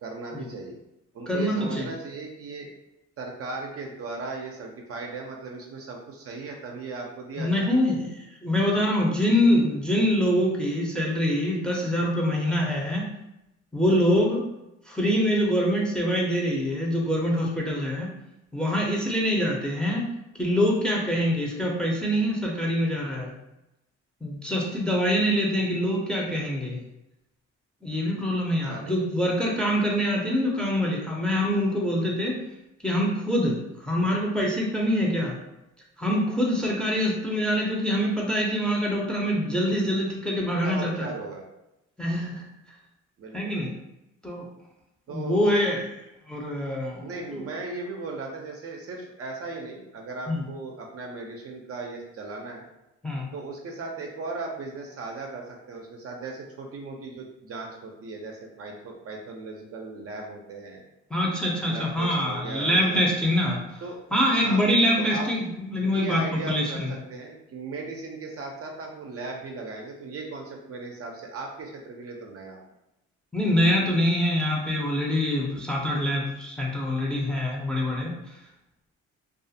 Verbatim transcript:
करना भी चाहिए, उनको ये समझना चाहिए कि ये सरकार के द्वारा ये सर्टिफाइड है, मतलब इसमें सब कुछ सही है तभी आपको दिया नहीं। मैं बता रहा हूँ जिन जिन लोगों की सैलरी दस हजार रुपये महीना है वो लोग फ्री में जो गवर्नमेंट सेवाएं दे रही है, जो गवर्नमेंट हॉस्पिटल है, वहाँ इसलिए नहीं जाते हैं कि लोग क्या कहेंगे, इसका पैसे नहीं है सरकारी में जा रहा है। सस्ती दवाइयाँ नहीं लेते हैं कि लोग क्या कहेंगे, ये भी प्रॉब्लम है यार। जो वर्कर काम करने आते हैं ना, जो काम वाले, मैं हम उनको बोलते थे कि हम खुद, हमारे को पैसे की कमी है क्या, हम खुद सरकारी हॉस्पिटल में जा रहे हैं क्योंकि हमें पता है कि वहाँ का डॉक्टर हमें जल्दी से जल्दी ठीक करके भगाना चाहता है, है कि नहीं। तो, तो वो है। और नहीं, मैं ये भी बोल रहा था जैसे सिर्फ ऐसा ही नहीं, अगर आपको अपना मेडिसिन का ये चलाना है तो उसके साथ एक और आप बिजनेस साझा कर सकते हैं उसके साथ, जैसे छोटी मोटी जो जांच होती है, जैसे पाइथो पैथोलॉजिकल लैब होते हैं। हाँ अच्छा अच्छा अच्छा हाँ लैब टेस्टिंग ना, तो हाँ एक बड़ी लैब टेस्टिंग, लेकिन वही बात पॉपुलेशन सकते हैं कि मेडिसिन के साथ साथ आप वो लैब भी लगाएंगे, तो ये कॉन्सेप्ट मेरे हिसाब से आपके क्षेत्र के लिए तो नया नहीं नया तो नहीं है। यहाँ पे ऑलरेडी सात आठ लैब सेंटर ऑलरेडी हैं बड़े बड़े,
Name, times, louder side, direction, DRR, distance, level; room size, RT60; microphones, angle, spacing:
voice 1, 0.0-0.8 1.1-2.7 3.2-7.7 28.7-29.0 33.9-34.1 40.6-41.4 43.2-43.6 45.1-45.4 47.0-52.7 53.3-60.8 61.6-63.0 63.8-64.0 64.4-64.6 65.0-65.3 65.9-72.7, right 3 dB, 50° right, 1 dB, 0.5 m, -37 dB
voice 2, 1.3-1.9 7.4-8.1 8.4-13.0 13.7-14.4 14.9-18.1 18.5-20.1 20.4-23.3 24.2-26.8 27.8-32.3 32.8-35.4 36.0-41.1 42.0-42.4 43.3-43.7 44.2-44.4 45.1-46.0 46.3-47.0 47.3-47.4 50.3-50.4 53.0-53.3 61.1-63.8 64.1-66.9 73.3-78.2, equal, 5° left, -3 dB, 0.6 m, -25 dB
2.4 x 2.4 x 2.7 m, 0.91 s
cardioid pair, 90°, 30 cm